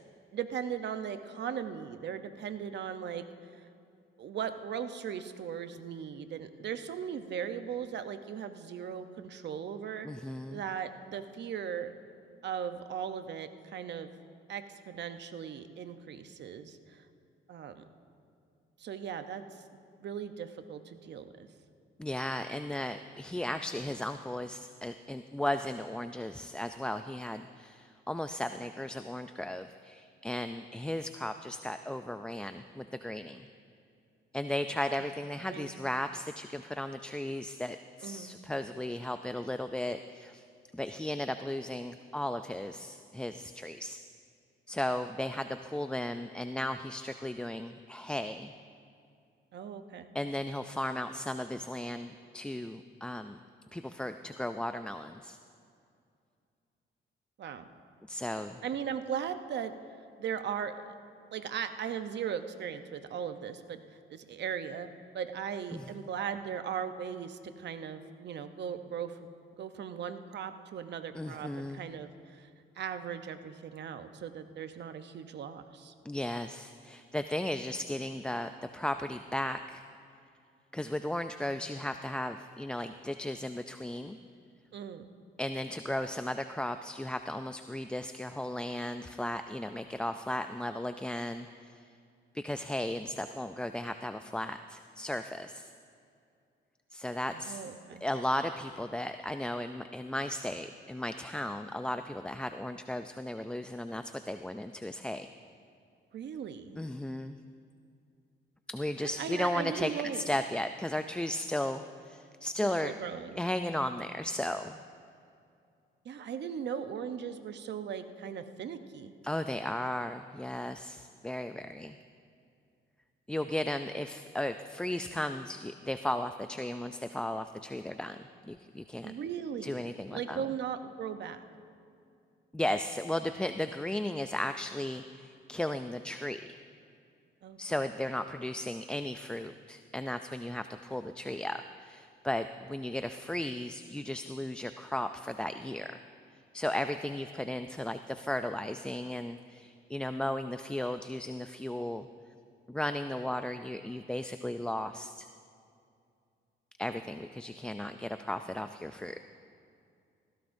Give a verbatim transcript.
dependent on the economy. They're dependent on like what grocery stores need, and there's so many variables that like you have zero control over, Mhm. that the fear of all of it kind of exponentially increases. Um, so yeah, that's really difficult to deal with. Yeah, and the he actually his uncle is uh, in, was into oranges as well. He had almost seven acres of orange grove, and his crop just got overran with the greening. And they tried everything. They have these wraps that you can put on the trees that Mhm. supposedly help it a little bit, but he ended up losing all of his his trees. So they had to pull them, and now he's strictly doing hay, Oh, okay. and then he'll farm out some of his land to um, people for to grow watermelons. Wow. So, I mean, I'm glad that there are like I, I have zero experience with all of this, but this area, but I am glad there are ways to kind of, you know, go grow from go from one crop to another crop and kind of hmm average everything out so that there's not a huge loss. yes, the thing is just getting the the property back, because with orange groves you have to have you know like ditches in between. Mm, And then to grow some other crops, you have to almost redisc your whole land flat, you know, make it all flat and level again because hay and stuff won't grow. They have to have a flat surface. So oh, that's okay. a lot of people that I know in my, in my state, in my town, a lot of people that had orange groves when they were losing them, that's what they went into is hay. Really? hmm We just I we don't I, I want to didn't take that know. step yet because our trees still still are Still growing. hanging on there. So Yeah, I didn't know oranges were so like kind of finicky. oh, they are. Yes, very, very. You'll get them if a freeze comes, you, they fall off the tree, and once they fall off the tree, they're done. You you can't do Really? anything with Like they'll them. not grow back. Yes, well, depend. The greening is actually killing the tree, so Okay. they're not producing any fruit, and that's when you have to pull the tree up. But when you get a freeze, you just lose your crop for that year. So everything you've put into like the fertilizing and you know mowing the fields, using the fuel, running the water, you you basically lost everything because you cannot get a profit off your fruit.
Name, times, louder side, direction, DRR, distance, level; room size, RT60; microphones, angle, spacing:
voice 1, 0.3-3.2 3.5-3.6 4.2-10.1 10.5-11.9 12.4-14.1 14.5-17.1 17.5-17.8 18.8-19.4 20.0-21.5 35.5-35.7 38.0-38.3 49.5-50.1 57.4-57.7 58.6-59.7 60.2-60.7 61.3-63.8 64.1-64.9 65.1-69.3 69.6-72.5 72.8-75.9 84.7-85.1 97.3-98.0 106.1-106.8 109.0-110.2 112.6-113.4 116.0-119.2 129.0-131.4 137.4-137.6, right 8 dB, 60° right, 10 dB, 0.8 m, -38 dB
voice 2, 10.0-10.6 22.0-33.4 34.3-40.4 40.7-44.0 44.7-48.5 50.1-53.4 53.7-55.4 58.1-58.6 65.7-65.8 71.1-71.9 76.0-79.8 80.7-84.2 85.4-91.9 92.3-95.7 96.9-97.6 98.0-105.3 106.8-107.4 108.7-112.9 113.4-114.8 119.2-121.9 123.3-129.1 129.6-130.4 132.5-136.6 137.6-146.0 146.5-152.1 152.7-155.3 156.8-159.2, left 1 dB, 5° left, 8 dB, 0.3 m, -35 dB
18.0 x 15.5 x 2.6 m, 2.4 s
cardioid pair, 90°, 20 cm